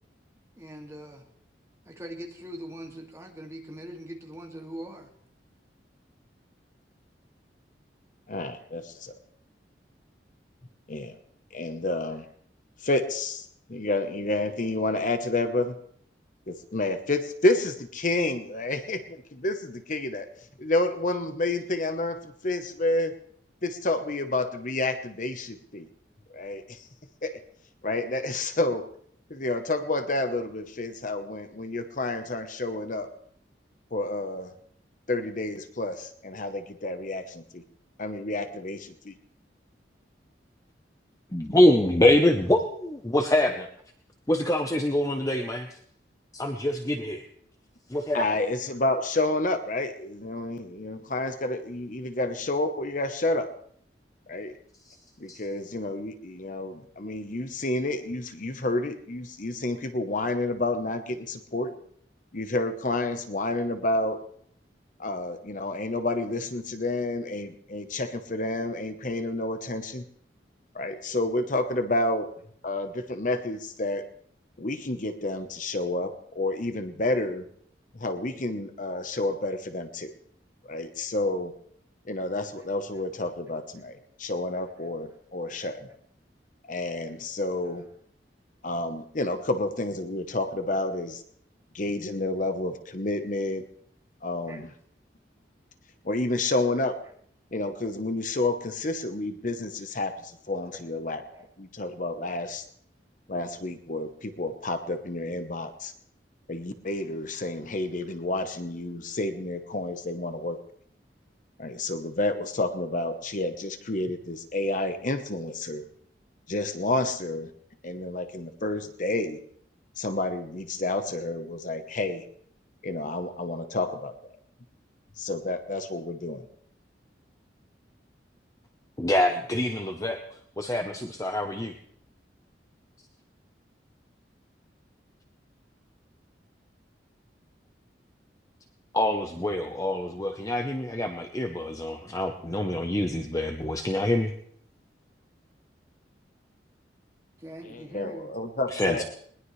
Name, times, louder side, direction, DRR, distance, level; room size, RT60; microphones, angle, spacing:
voice 1, 0.6-1.2 1.9-5.1 94.5-94.6 101.1-101.5 147.4-148.3, equal, 15° right, 1 dB, 2.3 m, -42 dB
voice 2, 8.3-9.1 10.9-11.2 11.5-12.2 12.8-15.7 16.5-20.3 20.6-23.1 23.6-25.9 26.3-26.9 27.2-27.4 27.8-28.8 29.3-33.1 33.9-34.5 35.1-37.6 38.0-39.1 48.1-53.5 54.3-54.5 55.2-61.7 62.3-64.2 65.0-70.0 70.7-72.3 72.6-74.0 74.6-77.5 77.9-80.1 80.7-81.5 82.1-85.9 86.7-87.8 88.6-91.2 91.7-93.6 94.2-94.7 96.0-97.0 97.5-101.2 101.6-102.6 103.3-105.9 106.5-110.6 111.6-115.9 116.5-117.5 117.8-119.4 120.0-122.2 122.8-124.1 125.2-126.4 147.6-149.0, left 2 dB, 45° left, 8 dB, 1.0 m, -30 dB
voice 3, 41.3-43.7 44.3-45.8 46.3-47.2 47.9-48.3 54.8-55.0 55.3-55.4 129.0-131.7 138.9-144.3 148.7-149.0, left 1 dB, 20° left, 5 dB, 0.9 m, -25 dB
21.0 x 19.5 x 3.3 m, 0.64 s
head